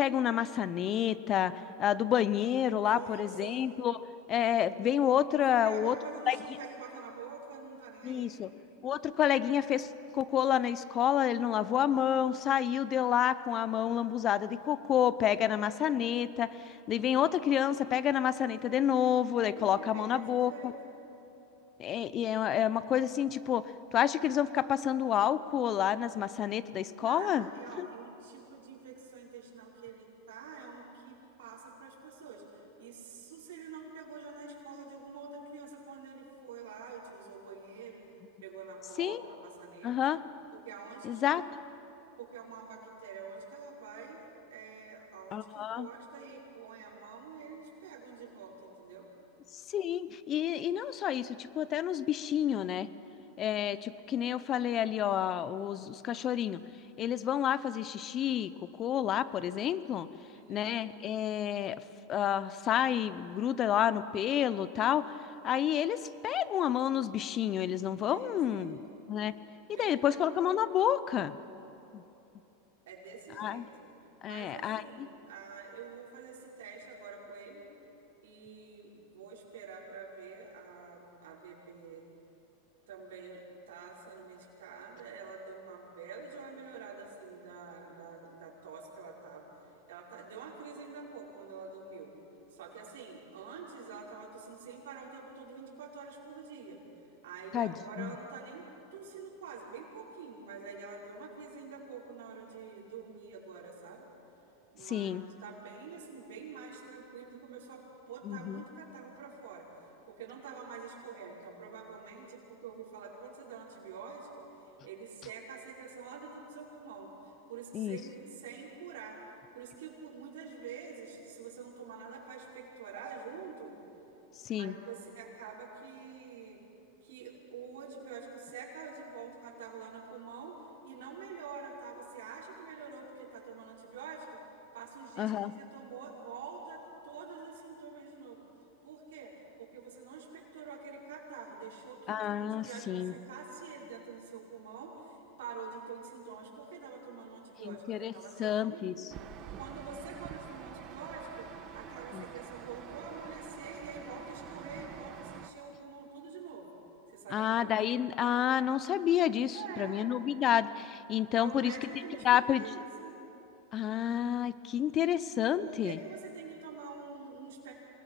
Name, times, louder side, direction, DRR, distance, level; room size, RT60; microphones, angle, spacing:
voice 1, 0.0-4.0 4.3-5.9 6.3-6.4 8.0-8.5 8.8-20.7 21.8-27.5 27.8-27.9 39.0-39.2 39.8-40.2 41.0-41.4 45.3-45.9 49.7-52.9 53.4-56.6 57.0-58.5 58.8-60.1 60.5-61.8 62.1-65.1 65.4-66.0 66.2-68.8 69.1-69.3 69.7-71.3 71.9-72.0 73.4-73.7 74.2-75.1 97.5-98.1 104.8-105.2 108.2-108.6 117.7-118.0 124.4-124.7 135.2-135.5 142.1-143.1 147.6-148.1 148.4-148.9 152.1-152.2 157.3-161.7 162.2-162.7 163.7-166.0, left 10 dB, 35° left, 16 dB, 0.7 m, -29 dB
voice 2, 2.9-3.7 5.6-8.5 19.5-20.7 27.0-38.0 38.4-39.9 40.5-41.4 42.2-44.2 44.5-49.1 60.3-60.8 68.1-68.8 69.7-70.2 72.9-73.9 74.2-77.7 78.2-82.0 82.9-89.5 89.9-92.2 92.5-96.8 97.2-104.1 104.7-109.7 110.1-114.3 114.6-119.2 119.5-123.7 124.5-126.6 127.0-130.6 130.8-134.3 134.7-138.4 138.8-148.9 149.5-156.7 157.1-157.7 159.5-160.0 161.4-163.2 165.6-167.7, right 5 dB, 75° right, -4 dB, 5.8 m, -46 dB
sound 1, 149.1-155.5, right 9 dB, 40° right, 1.3 m, -47 dB
27.0 x 20.5 x 5.9 m, 3.0 s
supercardioid pair, 130°, 0 cm